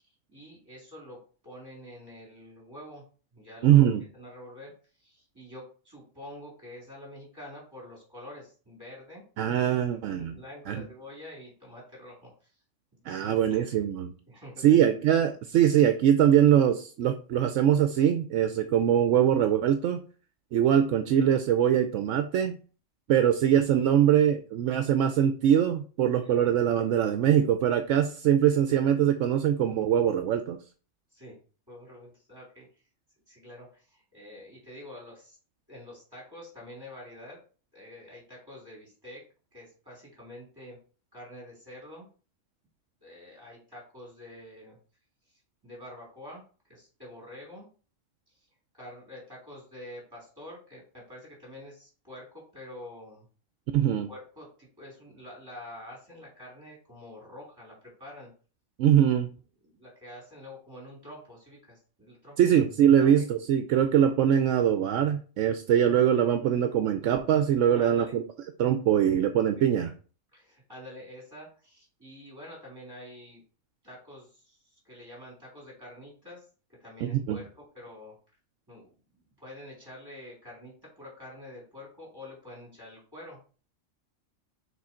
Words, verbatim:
y eso lo ponen en el huevo, ya lo uh-huh. empiezan a revolver, y yo supongo que es a la mexicana por los colores, verde, ah, blanco, ah. la cebolla y tomate rojo. Ah, buenísimo. Sí, acá, sí, sí, aquí también los, los, los hacemos así, es como un huevo revuelto, igual con chile, cebolla y tomate, pero sí ese nombre me hace más sentido por los colores de la bandera de México, pero acá simple y sencillamente se conocen como huevos revueltos. Sí, huevos revueltos, ah, ok, sí, sí, claro. Eh, y te digo, los, en los tacos también hay variedad, eh, hay tacos de bistec, que es básicamente carne de cerdo. Eh, hay tacos de, de barbacoa, que es de borrego, car eh, tacos de pastor, que me parece que también es puerco, pero uh-huh. puerco tipo, es un, la, la hacen la carne como roja, la preparan, uh-huh. la que hacen luego como en un trompo, ¿sí ubicas? El trompo, sí, sí, sí, la he visto, sí, creo que la ponen a adobar, este, y luego la van poniendo como en capas y luego ah, le dan la forma de trompo y le ponen piña. Ándale, esa. Y bueno, también hay tacos que le llaman tacos de carnitas, que también es puerco, pero pueden echarle carnita, pura carne de puerco, o le pueden echar el cuero.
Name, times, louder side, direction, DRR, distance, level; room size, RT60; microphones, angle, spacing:
voice 1, 0.0-3.0 3.3-9.6 10.2-12.6 12.9-13.8 14.3-14.9 26.2-26.5 31.1-31.4 31.7-32.7 33.3-35.4 35.7-37.4 37.7-39.2 39.5-40.8 41.1-42.1 43.0-44.8 45.2-46.4 46.7-47.7 48.3-48.5 48.7-53.3 53.7-58.3 59.6-62.4 63.0-63.2 67.7-68.2 69.6-69.9 70.3-73.4 73.8-76.4 76.8-78.1 78.7-83.4, left 1 dB, 15° right, -4 dB, 3.3 m, -47 dB
voice 2, 3.6-4.0 9.4-10.3 10.7-10.8 13.1-14.1 14.6-20.0 20.5-22.5 23.1-30.6 53.7-54.1 58.8-59.3 62.4-68.2 68.6-69.9 77.0-77.4, right 10 dB, 75° right, 8 dB, 0.9 m, -22 dB
6.1 x 3.8 x 4.3 m, 0.39 s
omnidirectional pair, 1.3 m